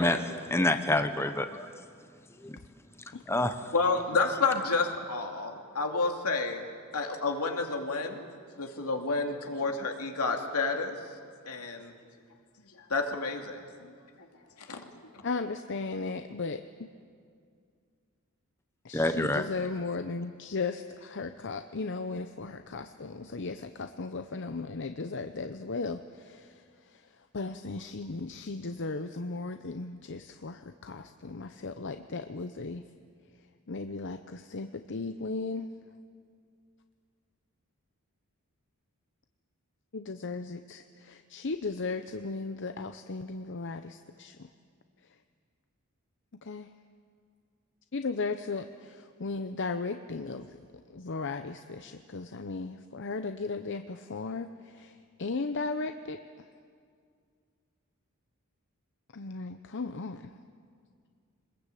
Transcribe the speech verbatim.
in that category, but uh, well, that's not just all. I will say a, a win is a win. This is a win towards her EGOT status, and that's amazing. I understand that, but yeah, you're right. She deserves more than just her, co you know, win for her costume. So yes, her costumes were phenomenal, and they deserve that as well. But I'm saying she she deserves more than just for her costume. I felt like that was a maybe like a sympathy win. She deserves it. She deserved to win the Outstanding Variety Special. Okay? She deserved to win directing of Variety Special. Because, I mean, for her to get up there and perform and direct it, I'm like, come on.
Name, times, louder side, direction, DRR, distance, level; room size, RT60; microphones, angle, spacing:
voice 1, 0.0-1.7 2.4-2.6 3.3-3.6 18.9-19.5, left 1 dB, 10° left, 8 dB, 0.8 m, -27 dB
voice 2, 3.7-6.7 6.9-8.2 8.6-11.0 11.4-12.0 12.6-14.3 14.6-14.9, left 3 dB, 85° left, 3 dB, 2.5 m, -30 dB
voice 3, 15.2-16.6 18.8-27.0 27.3-32.8 33.7-35.7 39.9-44.4 46.4-46.7 47.9-50.6 50.9-56.2 59.1-60.3, left 3 dB, 55° left, 8 dB, 0.7 m, -36 dB
25.0 x 21.0 x 8.4 m, 2.2 s
head